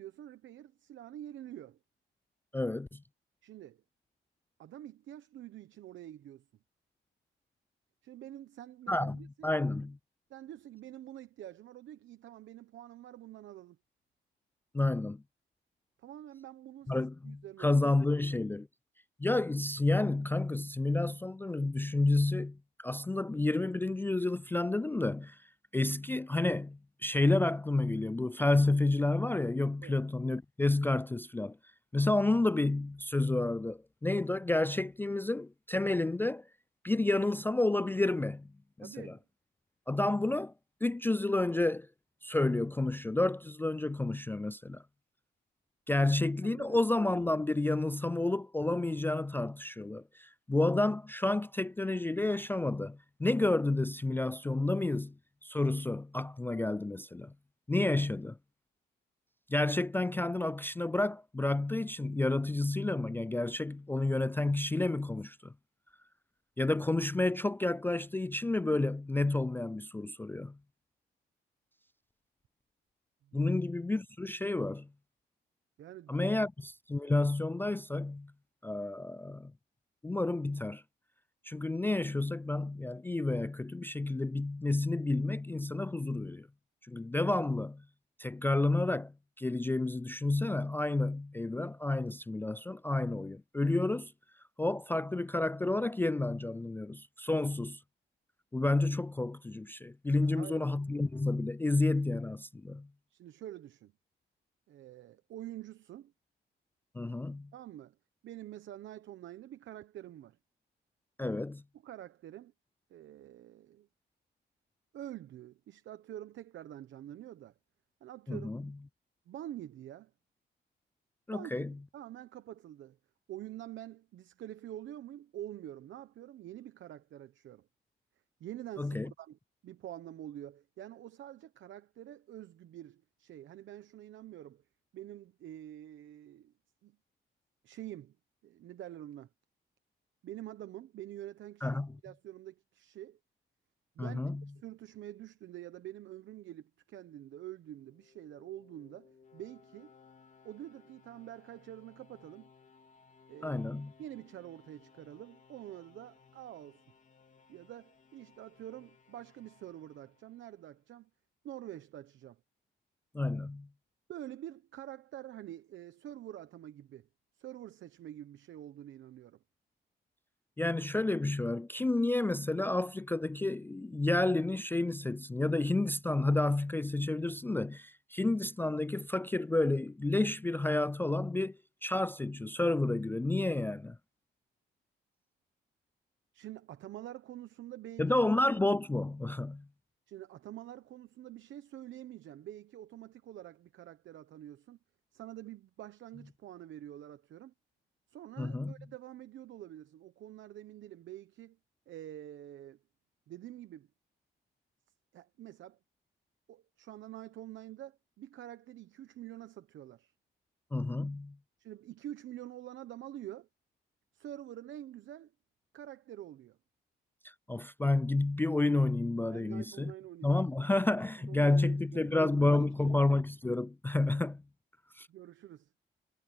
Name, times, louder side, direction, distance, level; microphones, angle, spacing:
voice 1, 0.0-1.8 3.4-3.8 4.6-6.4 8.0-9.5 10.3-13.8 16.0-16.9 17.2-17.8 29.8-30.0 38.8-39.2 46.0-46.1 46.4-46.8 73.2-73.5 75.8-76.3 100.1-100.6 103.1-103.9 104.7-106.1 107.5-108.0 108.2-110.4 111.8-112.5 112.9-113.9 114.9-117.5 118.0-118.7 119.3-120.1 121.3-121.6 121.9-123.0 123.3-127.7 128.4-134.6 134.9-136.5 136.8-137.0 137.6-138.2 138.4-139.3 140.2-141.8 142.0-143.2 144.0-144.2 144.5-149.9 150.4-152.5 153.3-153.6 154.0-156.8 157.5-161.1 161.4-162.4 164.1-167.1 167.3-169.4 186.3-188.2 190.1-194.8 195.1-197.5 198.1-201.6 201.9-202.8 203.3-203.9 205.1-205.8 206.5-210.1 211.6-213.5 214.1-215.3 215.7-216.6 219.3-220.4 221.3-223.0 225.1-225.7, right 12 dB, 70° right, 1.0 m, -47 dB
voice 2, 2.5-3.0 8.9-10.0 14.7-15.2 16.9-18.7 19.2-25.4 25.7-31.6 31.9-36.4 36.8-38.5 38.8-39.2 39.9-40.5 40.8-41.9 42.2-44.8 45.9-55.1 55.4-57.3 57.7-58.4 59.5-65.5 66.6-70.6 73.3-74.9 76.1-78.3 78.6-79.5 80.0-80.8 81.5-86.5 86.9-87.8 88.2-89.1 89.4-94.1 94.6-97.8 98.5-102.9 107.0-107.5 111.2-111.6 118.3-118.6 121.3-121.7 128.8-129.1 141.6-141.9 144.0-144.5 153.4-153.9 163.1-163.7 170.6-184.0 188.0-189.7 198.4-198.7 210.7-211.4 217.5-219.9 220.2-224.4 225.0-225.1, left 2 dB, 10° left, 0.3 m, -30 dB
sound 1, 147.7-160.8, left 5 dB, 40° left, 3.1 m, -62 dB
cardioid pair, 90°, 20 cm